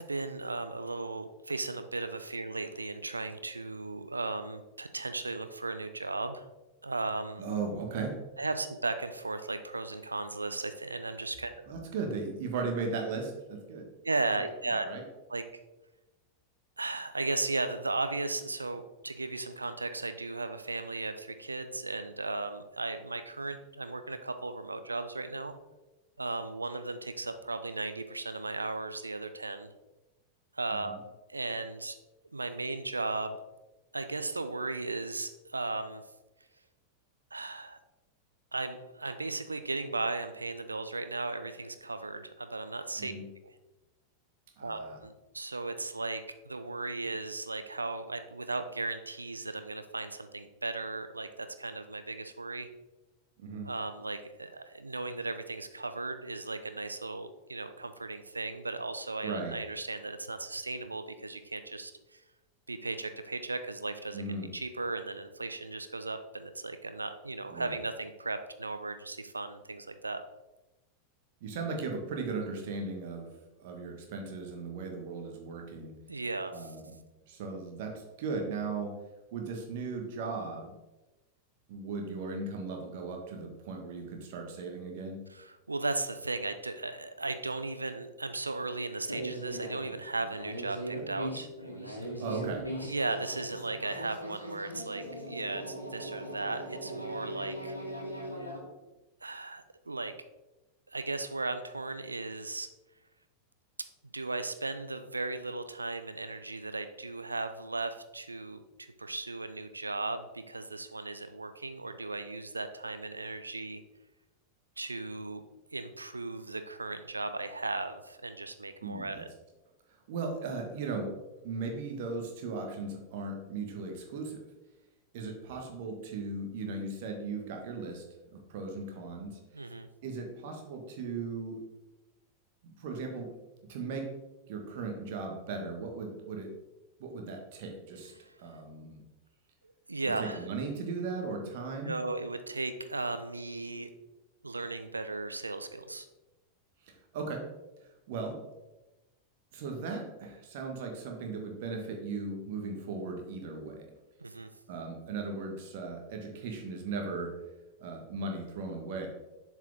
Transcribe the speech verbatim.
been um, a little facing a bit of a fear lately in trying to um, potentially look for a new job. Um, Oh, okay. I have some back and forth like pros and cons list, I th- and I'm just kind of That's good that y you've already made that list. That's good. That's yeah, important, yeah. right? Like I guess yeah, the, the obvious. So to give you some context, I do have a family. I have three kids, and um, I my current I'm working a couple of remote jobs right now. Um, one of them takes up probably ninety percent of my hours, the other ten. Mhm. Um, and my main job, I guess the worry is um, I'm I'm basically getting by. I'm paying the bills right now. Everything's covered, uh, but I'm not saving. Mhm. Ah, Um, so it's like the worry is like how I without guarantees that I'm going to find something better. Like that's kind of my biggest worry. mhm. Um, like uh, knowing that everything's covered is like a nice little, you know, comforting thing. But also, I Right. I understand that it's not sustainable because you can't just be paycheck to paycheck because life doesn't get any Mhm. cheaper, and then inflation just goes up, and it's like I'm not, you know, having Right. nothing prepped, no emergency fund, things like that. You sound like you have a pretty good understanding of of your expenses and the way the world is working, Yeah. um, so that's good. Now, with this new job, would your income level go up to the point where you could start saving again? Well, that's the thing. I, d- uh, I don't even, I'm so early in the stages of this. I don't even Kayak have a new kemarin job saya picked out. basic basic Oh, okay. basic Yeah, this isn't like I have one where it's like, yeah, it's this or that. It's more like, like, I guess where I'm torn is do I spend the very little time and energy that I do have left to to pursue a new job because this one isn't working, or do I use that time and energy to improve the current job I have and just make more at it? Yes. Well, uh, you know, maybe those two options aren't mutually exclusive. Is it possible to you know, you said you've got your list of pros and cons. Mhm. Is it possible to, for example, to make your current job better, what would would it what would that take? Just, um, would it take Yeah. money to do that or time? No, it would take uh, me learning better sales skills. Okay. Well, so that sounds like something that would benefit you moving forward either way. Hmm. Um, in other words, uh, education is never uh, money thrown away.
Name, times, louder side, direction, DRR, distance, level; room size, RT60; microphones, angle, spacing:
voice 1, 0.0-6.4 6.8-7.4 8.4-11.5 14.0-14.9 15.3-15.4 16.8-25.5 26.2-29.7 30.5-31.0 31.3-32.0 32.3-33.4 33.9-36.0 37.3-37.8 38.5-43.1 43.4-43.5 44.6-52.7 53.6-62.2 62.7-64.2 64.5-70.2 76.1-76.8 85.3-91.5 92.8-97.8 99.2-100.1 100.9-102.7 103.8-103.9 104.1-113.8 114.8-115.4 115.7-119.3 129.5-129.9 138.2-138.4 139.9-140.5 141.8-143.9 144.4-146.1 154.2-154.5, right 3 dB, 80° right, 10 dB, 0.5 m, -36 dB
voice 2, 7.4-8.2 11.7-13.9 14.6-15.0 30.7-31.0 43.0-43.2 44.6-45.0 53.4-53.7 59.2-59.6 64.1-64.5 67.5-67.7 71.4-73.3 73.6-75.9 76.5-76.9 77.3-79.0 79.3-80.7 81.7-85.2 92.2-92.7 118.8-119.2 120.1-121.1 121.4-124.4 125.1-128.0 128.3-129.4 130.0-131.6 132.6-133.3 133.7-134.1 134.5-136.5 137.0-138.1 138.4-139.0 140.1-142.0 147.1-147.4 148.1-148.4 149.5-153.9 154.7-157.3 157.8-159.1, right 4 dB, 50° right, 2 dB, 1.4 m, -37 dB
sound 1, 89.1-98.6, right 1 dB, 90° left, 1.4 m, -39 dB
7.5 x 4.9 x 3.5 m, 1.0 s
figure-of-eight pair, 90°, 0 cm